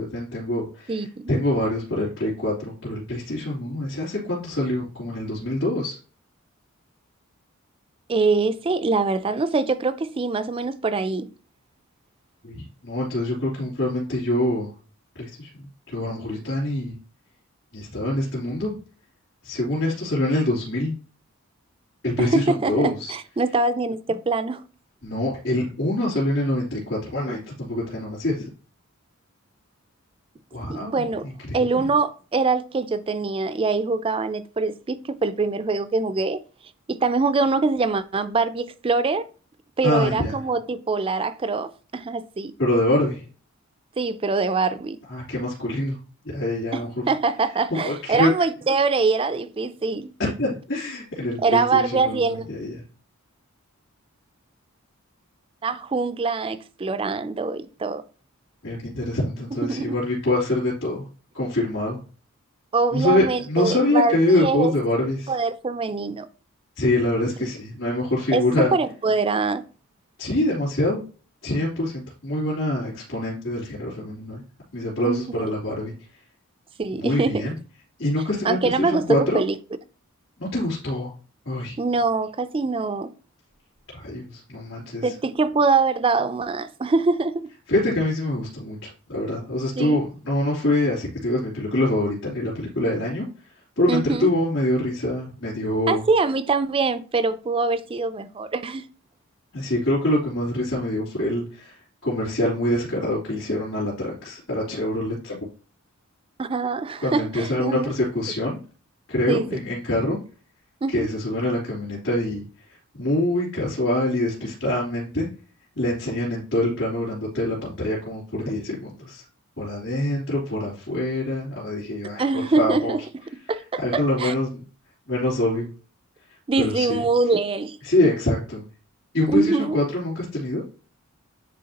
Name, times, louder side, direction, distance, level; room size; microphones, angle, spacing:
voice 1, 0.0-6.0 12.4-14.7 15.1-16.9 17.7-18.8 19.4-20.9 22.0-23.1 25.0-28.5 30.5-31.8 39.8-40.3 42.6-43.2 45.1-46.0 46.2-47.0 47.7-48.3 50.2-52.8 58.6-61.0 61.3-62.0 62.9-65.3 66.8-68.7 70.2-71.0 71.4-74.4 74.7-75.9 76.9-77.6 78.0-79.4 80.4-81.1 81.4-81.8 83.9-85.1 87.7-93.2 93.8-96.0 99.5-105.4 107.0-108.6 109.1-110.2 110.9-112.4 112.7-115.3 115.7-119.2 119.6-122.9 123.8-124.6 125.1-125.7 126.6-127.0 127.8-128.6 129.1-130.6, left 1 dB, 60° left, 3.2 m, -25 dB
voice 2, 0.9-1.2 8.1-11.3 22.2-24.6 30.7-31.3 31.5-36.4 36.9-39.3 39.8-42.5 44.0-45.0 46.7-50.1 51.4-52.5 55.6-58.0 59.7-60.0 62.7-64.7 65.3-66.3 68.3-68.4 68.7-69.6 75.0-75.5 76.8-77.4 78.4-79.6 81.8-83.1 85.0-87.5 89.8-90.0 93.9-94.3 95.9-98.8 106.4-107.9 109.3-109.5 110.8-111.1 122.2-123.0 123.5-124.3 126.5-127.8 129.3-129.8, right 3 dB, 25° right, 0.3 m, -23 dB
10.0 x 3.5 x 2.9 m
head